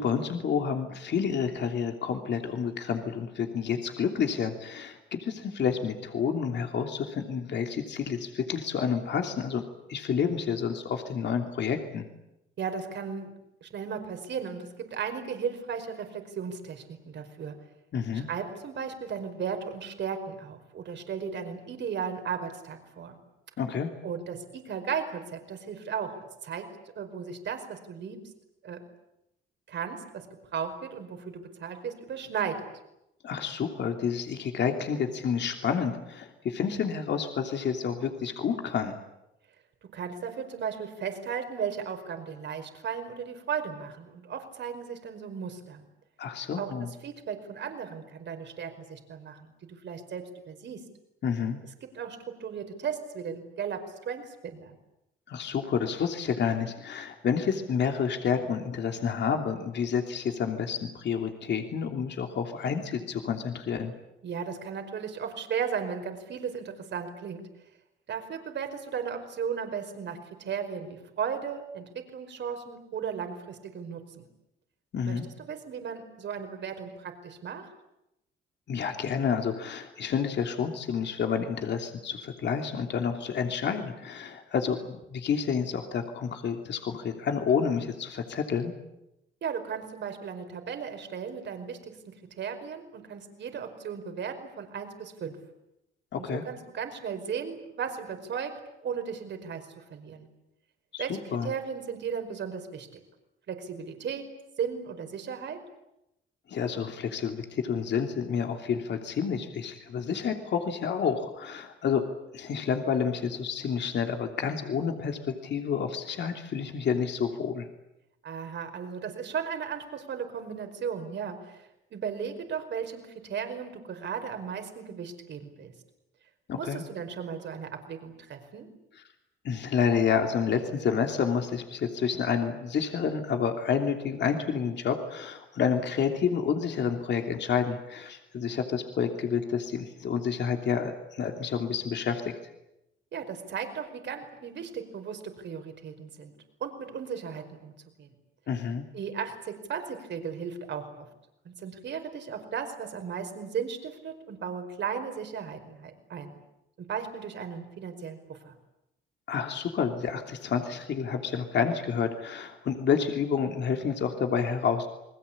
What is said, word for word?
Bei uns im Büro haben viele ihre Karriere komplett umgekrempelt und wirken jetzt glücklicher. Gibt es denn vielleicht Methoden, um herauszufinden, welche Ziele jetzt wirklich zu einem passen? Also ich verliere mich ja sonst oft in neuen Projekten. Ja, das kann schnell mal passieren und es gibt einige hilfreiche Reflexionstechniken dafür. Mhm. Schreib zum Beispiel deine Werte und Stärken auf oder stell dir deinen idealen Arbeitstag vor. Okay. Und das Ikigai-Konzept, das hilft auch. Es zeigt, äh, wo sich das, was du liebst, äh, kannst, was gebraucht wird und wofür du bezahlt wirst, überschneidet. Ach super, dieses Ikigai klingt ja ziemlich spannend. Wie finde ich denn heraus, was ich jetzt auch wirklich gut kann? Du kannst dafür zum Beispiel festhalten, welche Aufgaben dir leicht fallen oder dir Freude machen. Und oft zeigen sich dann so Muster. Ach Auch das so. Feedback von anderen kann deine Stärken sichtbar machen, die du vielleicht selbst übersiehst. Mhm. Es gibt auch strukturierte Tests wie den Gallup Strengths Finder. Ach super, das wusste ich ja gar nicht. Wenn ich jetzt mehrere Stärken und Interessen habe, wie setze ich jetzt am besten Prioritäten, um mich auch auf ein Ziel zu konzentrieren? Ja, das kann natürlich oft schwer sein, wenn ganz vieles interessant klingt. Dafür bewertest du deine Option am besten nach Kriterien wie Freude, Entwicklungschancen oder langfristigem Nutzen. Möchtest du Mhm. wissen, wie man so eine Bewertung praktisch macht? Ja, gerne. Also ich finde es ja schon ziemlich schwer, meine Interessen zu vergleichen und dann auch zu entscheiden. Also wie gehe ich denn jetzt auch da konkret, das konkret an, ohne mich jetzt zu verzetteln? Ja, du kannst zum Beispiel eine Tabelle erstellen mit deinen wichtigsten Kriterien und kannst jede Option bewerten von eins bis fünf. Und so Okay, kannst du ganz schnell sehen, was überzeugt, ohne dich in Details zu verlieren. Welche super. Kriterien sind dir denn besonders wichtig? Flexibilität, Sinn oder Sicherheit? Ja, so Flexibilität und Sinn sind mir auf jeden Fall ziemlich wichtig, aber Sicherheit brauche ich ja auch. Also ich langweile mich jetzt so ziemlich schnell, aber ganz ohne Perspektive auf Sicherheit fühle ich mich ja nicht so wohl. Aha, also das ist schon eine anspruchsvolle Kombination, ja. Überlege doch, welchem Kriterium du gerade am meisten Gewicht geben willst. Okay. Musstest du denn schon mal so eine Abwägung treffen? Leider ja. Also im letzten Semester musste ich mich jetzt zwischen einem sicheren, aber eintönigen eintönigen Job und einem kreativen, unsicheren Projekt entscheiden. Also ich habe das Projekt gewählt, das die diese Unsicherheit ja hat mich auch ein bisschen beschäftigt. Ja, das zeigt doch, wie, ganz, wie wichtig bewusste Prioritäten sind und mit Unsicherheiten umzugehen. Mhm. Die achtzig-zwanzig-Regel hilft auch oft. Konzentriere dich auf das, was am meisten Sinn stiftet und baue kleine Sicherheiten hei- ein. Zum Beispiel durch einen finanziellen Puffer. Ach super, diese achtzig zwanzig-Regel habe ich ja noch gar nicht gehört. Und welche Übungen helfen jetzt auch dabei heraus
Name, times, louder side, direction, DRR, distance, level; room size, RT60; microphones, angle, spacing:
voice 1, 0.0-9.6 9.9-12.1 17.9-18.2 23.6-23.9 33.2-39.0 46.2-46.9 51.2-51.6 55.3-63.9 74.9-75.2 78.7-88.7 96.1-96.4 100.9-101.5 106.5-112.0 112.3-117.7 126.5-126.8 129.4-142.4 148.5-148.8 159.3-164.9, left 7 dB, 65° left, 5 dB, 3.0 m, -29 dB
voice 2, 12.6-13.3 13.6-17.5 18.1-23.2 24.0-26.2 26.4-26.7 26.9-28.2 28.6-28.8 29.7-30.2 30.5-32.7 39.8-45.9 46.6-50.8 51.9-54.7 64.2-67.4 68.1-74.2 75.1-77.7 89.4-95.4 96.2-98.5 98.8-100.3 101.0-103.0 103.5-104.2 104.6-105.6 118.2-125.7 126.5-128.7 143.1-146.3 146.6-147.7 148.0-148.1 148.9-151.1 151.4-156.3 156.8-158.5, right 7 dB, 65° right, 6 dB, 5.1 m, -36 dB
29.5 x 20.5 x 8.7 m, 0.87 s
cardioid pair, 90°, 20 cm